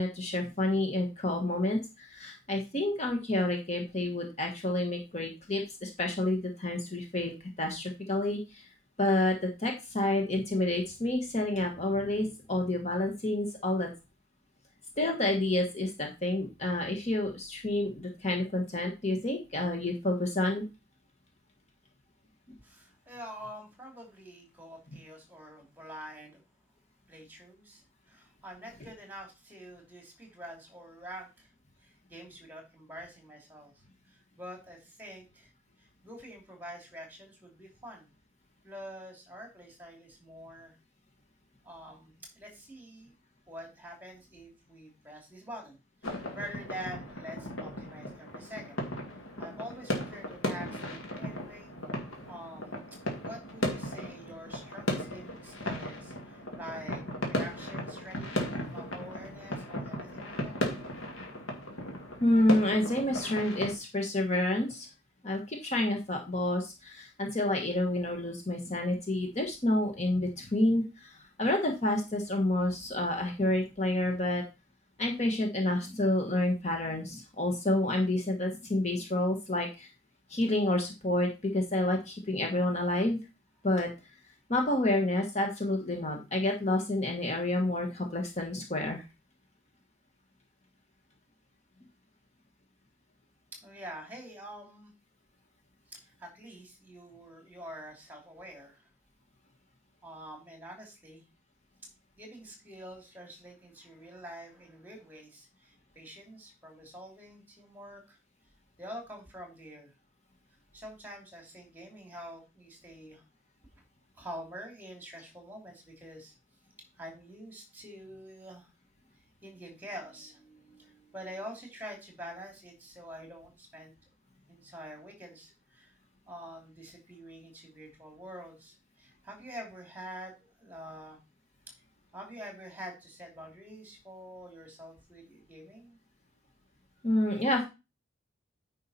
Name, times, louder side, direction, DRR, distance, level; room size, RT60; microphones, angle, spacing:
voice 1, 0.0-7.3 7.6-8.7 9.0-13.9 15.0-20.7 62.2-64.9 65.2-74.4 75.0-79.9 80.3-83.2 83.6-83.9 84.5-89.0 137.0-137.7, left 1 dB, 35° left, 2 dB, 1.4 m, -29 dB
voice 2, 22.6-26.4 27.1-31.5 31.8-33.7 34.1-35.5 35.8-38.1 38.6-40.7 41.6-43.1 43.5-48.8 49.4-51.7 52.3-52.8 53.2-60.6 93.6-94.9 95.9-98.9 100.0-101.2 102.2-108.2 108.8-109.9 110.7-113.2 114.1-116.3 117.0-118.7 119.4-123.9 124.5-125.9 126.3-131.2 132.1-136.0, equal, 10° right, 2 dB, 2.8 m, -46 dB
sound 1, 46.0-63.7, equal, 85° left, 2.3 m, -36 dB
9.4 x 5.6 x 4.2 m, 0.27 s
head